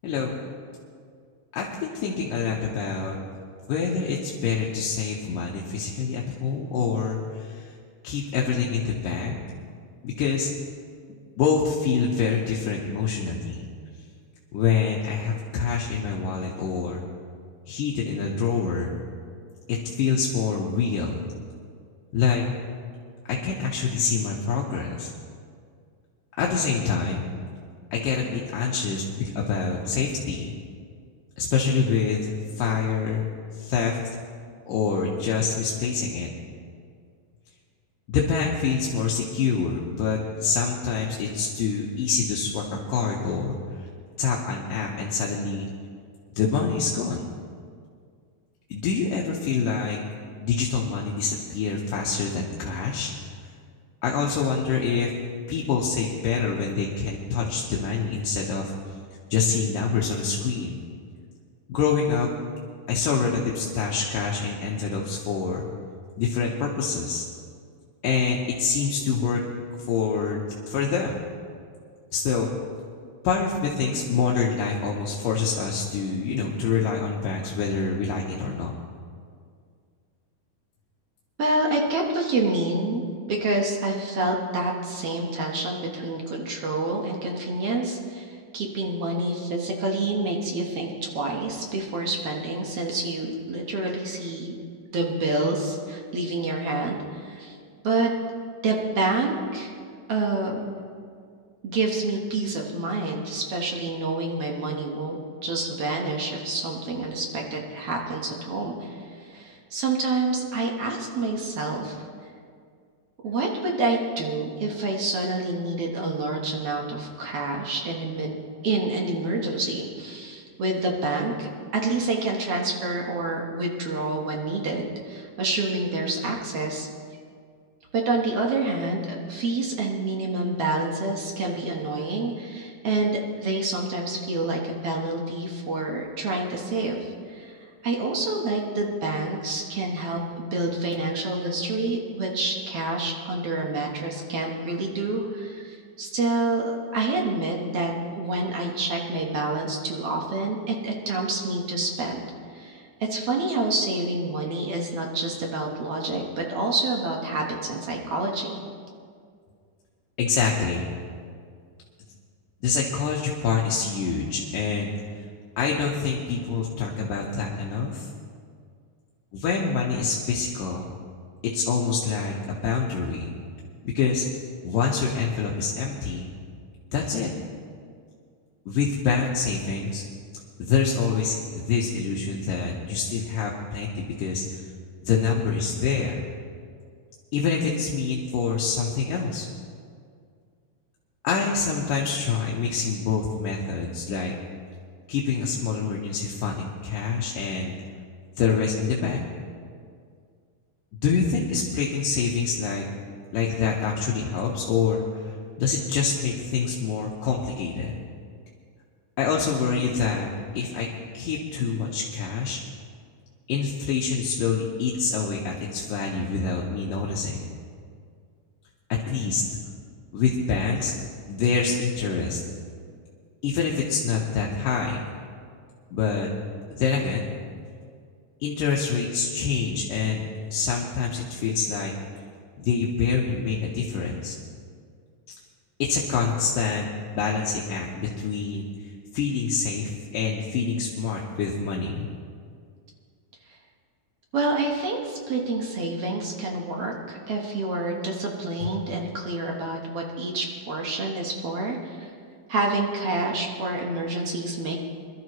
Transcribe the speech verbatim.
Hello. I've been thinking a lot about whether it's better to save money physically at home or keep everything in the bank because both feel very different emotionally. When I have cash in my wallet or hidden in a drawer, it feels more real. Like I can actually see my progress. At the same time, I get a bit anxious be- about safety, especially with fire, theft, or just misplacing it. The bank feels more secure, but sometimes it's too easy to swipe a card or tap an app and suddenly the money is gone. Do you ever feel like digital money disappear faster than cash? I also wonder if people save better when they can touch the money instead of just seeing numbers on a screen. Growing up, I saw relatives stash cash in envelopes for different purposes, and it seems to work for for them. Still, part of me thinks modern life almost forces us to, you know, to rely on banks whether we like it or not. Well, I get what you mean because I've felt that same tension between control and convenience. Keeping money physically makes you think twice before spending since you literally see the bills leaving your hand. But the bank uh, gives me peace of mind, especially knowing my money won't just vanish if something unexpected happens at home. Sometimes I ask myself, what would I do if I suddenly needed a large amount of cash in, emin- in an emergency? With the bank, at least I can transfer or withdraw when needed, assuming there's access. But on the other hand, fees and minimum balances can be annoying, and they sometimes feel like a penalty for trying to save. I also like that banks can help build financial history, which cash under a mattress can't really do. Still, I admit that when I check my balance too often, it, it tempts me to spend. It's funny how saving money is not just about logic, but also about habits and psychology. Exactly. The psychology part is huge, and I don't think people talk about that enough. When money is physical, it's almost like a boundary because once your envelope is empty, that's it. With bank savings, there's always this illusion that you still have plenty because the number is there, even if it's meant for something else. I sometimes try mixing both methods, like keeping a small emergency fund in cash and the rest in the bank. Do you think splitting savings like like that actually helps, or does it just make things more complicated? I also worry that if I keep too much cash, inflation slowly eats away at its value without me noticing. At least with banks, there's interest, even if it's not that high. But then again, interest rates change and sometimes it feels like they barely make a difference. It's a constant balancing act between feeling safe and feeling smart with money. Well, I think splitting savings can work if you're disciplined and clear about what each portion is for. Having cash for emergencies make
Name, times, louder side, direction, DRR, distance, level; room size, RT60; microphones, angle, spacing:
voice 1, 0.0-0.4 1.5-3.1 3.7-7.7 8.0-9.4 10.0-10.5 11.4-13.6 14.5-17.0 17.7-18.9 19.7-21.2 22.1-22.5 23.3-25.1 26.4-27.3 27.9-30.5 31.4-32.3 32.6-33.3 33.5-34.2 34.7-36.3 38.1-43.9 44.2-45.6 46.4-47.2 48.7-50.0 50.4-53.1 54.0-55.1 55.5-58.7 59.3-60.8 61.7-62.3 62.9-65.7 66.2-67.2 68.0-69.4 69.9-71.2 72.1-72.5 73.2-78.7 160.2-160.9 162.6-164.9 165.6-168.1 169.3-170.9 171.4-173.4 174.0-174.3 174.6-176.3 176.9-177.3 178.7-180.0 180.6-184.7 185.0-186.3 187.3-189.5 191.2-194.3 195.1-197.7 198.4-199.2 201.0-202.9 203.3-207.9 209.2-210.3 210.5-210.9 211.1-212.6 213.5-217.5 218.9-219.4 220.1-220.9 221.3-222.4 223.4-225.0 225.9-226.3 226.7-227.3 228.4-230.2 230.5-231.9 232.6-234.4 235.8-236.9 237.2-242.1 248.6-248.7, left 6 dB, 85° left, -2 dB, 2.6 m, -26 dB
voice 2, 81.4-83.0 83.3-94.6 94.9-97.5 97.8-98.1 98.6-99.7 100.1-100.6 101.6-112.0 113.2-118.4 118.6-126.9 127.9-137.0 137.3-152.2 152.5-158.6 244.3-252.1 252.5-254.8, right 2 dB, 55° right, 0 dB, 1.9 m, -28 dB
22.5 x 12.0 x 3.1 m, 2.1 s
omnidirectional pair, 3.8 m